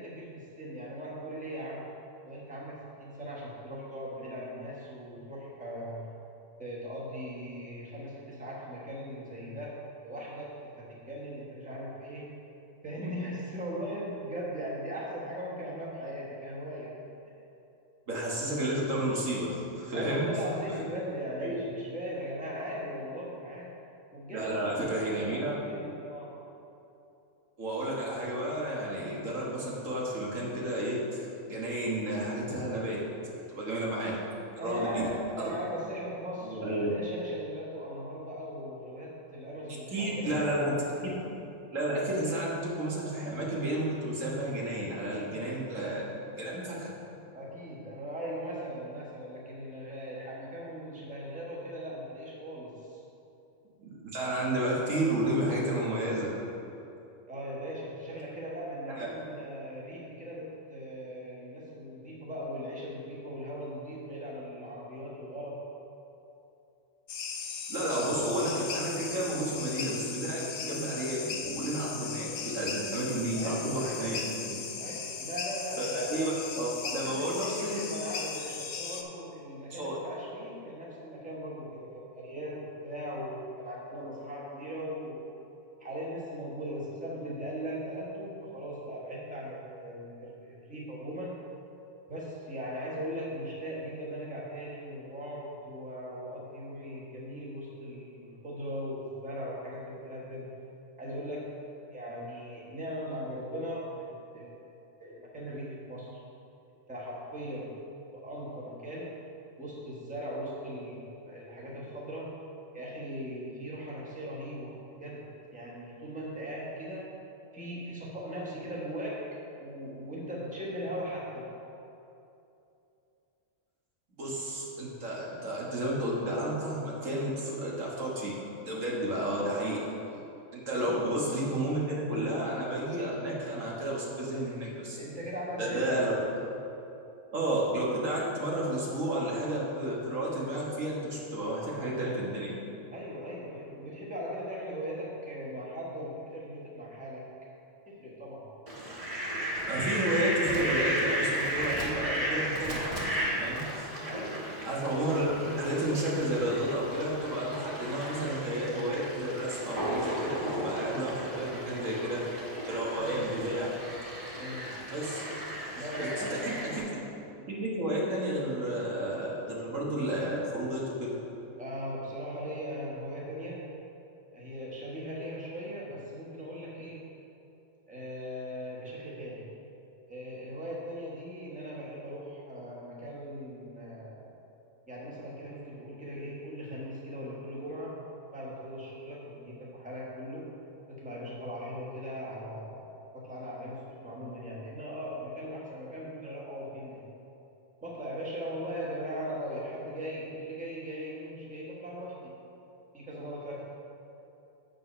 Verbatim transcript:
تأجيل في السن. يعني واحد بيقول لي يا عم، هو انت عندك ستين سنة عشان تروح تقعد بعيد عن الناس وتروح آه، ت- تقضي خمس ست ساعات في مكان زي ده لوحدك؟ انت هتتجنن، انت مش عارف ايه. فاهمني؟ بس والله يا ابني بجد يعني دي احسن حاجة ممكن اعملها في حياتي كهواية. بيحسسك ان انت بتعمل مصيبه اه فاهم. والله العظيم بجد يعني مش مش فاهم يا جماعة، عادي والله عادي. لا وبجد لا، على فكره هي بتبقى جميله. مفيدة. اه. واقول لك على حاجه بقى، يعني جرب مثلا تقعد في مكان كده ايه، جناين، حاجات فيها نبات، تبقى جميله معاك. انا الرمل دي عارف انا عارف بس احنا في مصر ما ايوه. عندناش يا باشا غابات وانهار بقى وغابات الامازون والكلام اكيد، ده، لا لا لا هت- موجود. اكيد. لا لا اكيد هتلاقي عندكم مثلا في اماكن بعيده ممكن تسمى فيها جناين، على الجناين جناين فاكهه. اكيد انا ايوه مثلا مثلا لكن غ- ح- مكان شبه الغابه وكده لا ما تلاقيش خالص. لا انا عندي بقى كتير، ودي من الحاجات المميزه. اه يا باشا انت شكلك كده بقى من انا مكان آه، ريفي كده بت آه، الناس النظيفه بقى والعيشه النظيفه والهواء النظيف بعيد عن العربيات والقرف. لا لا، بص هو انا ك... انا كده كده موجود في مدينه، بس المدينه جنب ارياف، ولنا قطر هناك، الاماكن دي على طول ايوه بروح هناك. ايوه. لا لا لا فايه بقى، آه، اه على لما فكره بعوز زي افصل. كده ما انا هقول لك اصل برضو في المكان اللي انت عايش فيه كان نفس المكان برضو كده، كانت ارياف وبتاع وكان عندنا مزرعه كبيره وحاليا لسه موجوده، بس بسبب الانتقال اللي انا انتقلته فخلاص بقى بعدت عن ال- ال- الريف عموما. بس يعني عايز اقول لك مشتاق جدا ان ارجع تاني واقعد و- واقضي يومي الجميل وسط الخضره والزرع والحاجات دي كلها بجد. عايز اقول لك يعني نعمه من عند ربنا ال- ال- المكان الريفي في مصر. انت حرفيا في انقى مكان وسط الزرع وسط ال- الحاجات الخضراء. يا اخي في راحه نفسيه رهيبه بجد. يعني طول ما انت قاعد كده في في صفاء نفسي كده جواك و... وانت بتشم الهواء حتى. بص انت انت انت زي ما انت قلت، ده انقى مكان في... تعرف تقعد فيه، ده بجد بقى، اه ده حقيقي. انت لو بص ليك هموم الدنيا كلها، انا باجي هناك انا كده بصفي ذهني هناك بس. انت كده قاعد على ده ده السريع. لو اه لو كنت قعدت مره في الاسبوع ولا حاجه، ب- في الوقت اللي دماغك فيها انت مش بتبقى محتاج حاجه تانية في الدنيا. ايوه ايوه ايوه. وبتحب على كده تعمل هواياتك مع حد ولا بتحب تعمل هواياتك مع حالك؟ تفرق طبعا. في هوايات وفي هوايات، انا مثلا في هوايه عامه بحب اتكلم مع حد فاهم. ايوه عارف عموما الحاجات المشاركه زي الرياضات او كده بتبقى مع حد، انما مثلا كهوايات زي الرسم او حاجات زي كده بتبقى قاعد لوحدك كده في مكان زي كده، بروقان بتاع امم بس. لا بس انت اكيد يعني اكيد اكيد ليك هوايات تانية غير غير برضو ال- الخروجات وكده. آه بصراحة ليا هواية تانية هي شبيهة ليها شوية بس ممكن أقول لك إيه آه بشكل تاني. آه الهواية التانية دي إن أنا بحب أروح آه مكان آه يعني مثلا كده ممكن تقول كده إيه كل خميس كده ولا كل جمعة بعد ما تخلص شغلك ودنيتك وحالك كله تطلع يا باشا طلعة حلوة كده على بطلع أنا على العين السخنة عموما يعني لأنها أقرب مكان وأحسن مكان ممكن أروح أقعد فيه هناك. بطلع يا باشا والله يا جماعة أنا رايح حد جاي، اللي جاي جاي واللي مش جاي بطلع لوحدي. في كذا مرة طلعت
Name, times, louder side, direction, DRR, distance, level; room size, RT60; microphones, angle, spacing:
voice 1, 0.0-1.9 2.2-6.1 6.6-9.8 10.0-12.4 12.8-17.0 19.9-23.7 24.1-26.4 34.6-40.8 47.3-53.0 57.3-65.6 73.3-74.2 74.8-76.3 76.8-85.3 85.8-91.4 92.1-100.5 101.0-101.6 101.9-104.5 105.0-106.2 106.9-107.8 108.1-109.2 109.6-112.4 112.7-117.2 117.5-121.5 130.8-131.2 135.0-136.3 142.9-147.3 147.9-148.5 154.1-154.6 162.9-163.4 164.4-164.8 165.8-166.9 171.6-173.8 174.3-177.1 177.9-179.6 180.1-184.3 184.9-188.0 188.3-190.5 190.9-197.1 197.8-202.3 202.9-203.6, equal, 5° right, -6 dB, 1.3 m, -39 dB
voice 2, 18.1-20.3 21.4-21.5 24.3-25.6 27.6-33.1 33.5-34.2 34.6-35.0 35.4-35.6 36.4-36.9 39.9-40.7 41.7-46.0 46.4-46.9 53.8-56.3 58.9-59.1 67.7-74.6 75.8-77.8 79.7-80.0 124.2-128.4 128.7-129.9 130.5-135.0 135.6-136.1 137.3-142.5 149.6-153.9 154.7-162.2 162.7-163.7 164.9-165.2 165.8-166.9 167.5-171.2, right 1 dB, 75° right, -5 dB, 1.8 m, -31 dB
Peruvian Amazon birds frogs daytime, 67.1-79.0, left 5 dB, 60° left, 0.9 m, -38 dB
Fowl, 148.7-166.8, right 1 dB, 30° right, 1.3 m, -34 dB
7.8 x 5.2 x 5.5 m, 2.8 s
omnidirectional pair, 1.4 m